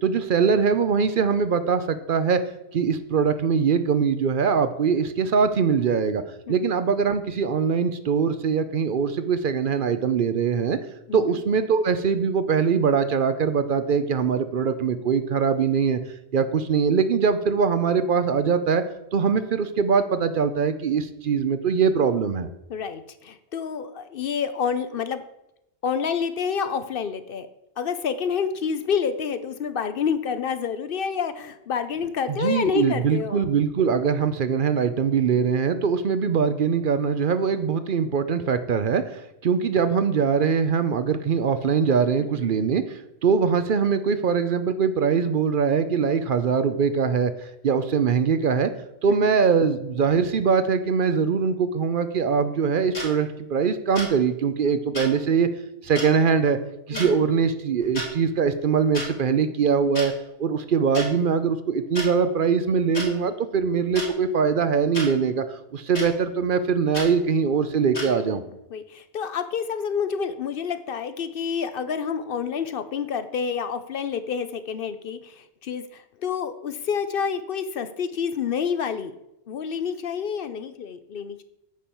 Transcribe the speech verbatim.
तो जो सेलर है वो वहीं से हमें बता सकता है कि इस प्रोडक्ट में ये कमी जो है आपको ये इसके साथ ही मिल जाएगा। हुँ, लेकिन अब अगर हम किसी ऑनलाइन स्टोर से या कहीं और से कोई सेकंड हैंड आइटम ले रहे हैं, तो हुँ, उसमें तो वैसे भी वो पहले ही बढ़ा-चढ़ा कर बताते हैं कि हमारे प्रोडक्ट में कोई खराबी नहीं है या कुछ नहीं है। लेकिन जब फिर वो हमारे पास आ जाता है, तो हमें फिर उसके बाद पता चलता है कि इस चीज़ में तो ये प्रॉब्लम है। राइट। तो ये ऑन मतलब ऑनलाइन लेते हैं या ऑफ़लाइन लेते हैं? अगर सेकंड हैंड चीज़ भी लेते हैं तो उसमें बार्गेनिंग करना ज़रूरी है या बार्गेनिंग करते हो जी, या नहीं करते हो? बिल्कुल, बिल्कुल, अगर हम सेकंड हैंड आइटम भी ले रहे हैं, तो उसमें भी बार्गेनिंग करना जो है वो एक बहुत ही इम्पोर्टेंट फैक्टर है। क्योंकि जब हम जा रहे हैं, हम अगर कहीं ऑफ़लाइन जा रहे हैं कुछ लेने, तो वहाँ से हमें कोई फॉर एग्ज़ाम्पल कोई प्राइस बोल रहा है कि लाइक एक हज़ार रुपए का है या उससे महँगे का है, तो मैं ज़ाहिर-सी बात है कि मैं ज़रूर उनको कहूँगा कि आप जो है इस प्रोडक्ट की प्राइस कम करिए, क्योंकि एक तो पहले से ये सेकंड हैंड है, किसी हुँ, और ने इस ची इस चीज़ का इस्तेमाल मेरे से पहले किया हुआ है, और उसके बाद भी मैं अगर उसको इतनी ज़्यादा प्राइस में ले लूँगा, तो फिर मेरे लिए तो कोई फ़ायदा है नहीं लेने का। उससे बेहतर तो मैं फिर नया ही कहीं और से लेके आ जाऊँ। वही। तो आपके हिसाब से मुझे मुझे लगता है कि कि अगर हम ऑनलाइन शॉपिंग करते हैं या ऑफ़लाइन लेते हैं सेकंड हैंड की चीज़, तो उससे अच्छा ये कोई सस्ती चीज़ नई वाली, वो लेनी चाहिए या नहीं ले लेनी चाहिए?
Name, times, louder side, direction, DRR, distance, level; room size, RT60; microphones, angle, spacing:
voice 1, 0.0-2.4 2.7-6.2 6.5-10.8 11.1-16.0 16.3-18.8 19.1-22.5 32.3-47.3 47.6-48.7 49.0-55.5 55.8-56.6 56.9-60.1 60.4-68.4, right 6 dB, 60° right, 11 dB, 0.7 m, -22 dB
voice 2, 11.1-11.4 22.7-25.2 25.8-27.5 27.8-33.5 42.2-42.5 49.1-49.4 56.9-57.2 68.0-68.3 68.7-79.1 79.5-81.4, left 6 dB, 60° left, 11 dB, 0.8 m, -28 dB
sound 1, 52.9-53.1 54.0-54.1 54.9-55.1 56.0-56.1 56.9-57.1 57.8-58.1 58.9-59.1 60.0-60.1 60.9-61.1 62.0-62.1 62.9-63.1 63.9-64.1 64.9-65.1 65.9-66.1 66.9-67.1 67.9-68.1, equal, 85° left, 3.6 m, -31 dB
9.3 x 7.1 x 4.4 m, 0.87 s
omnidirectional pair, 1.1 m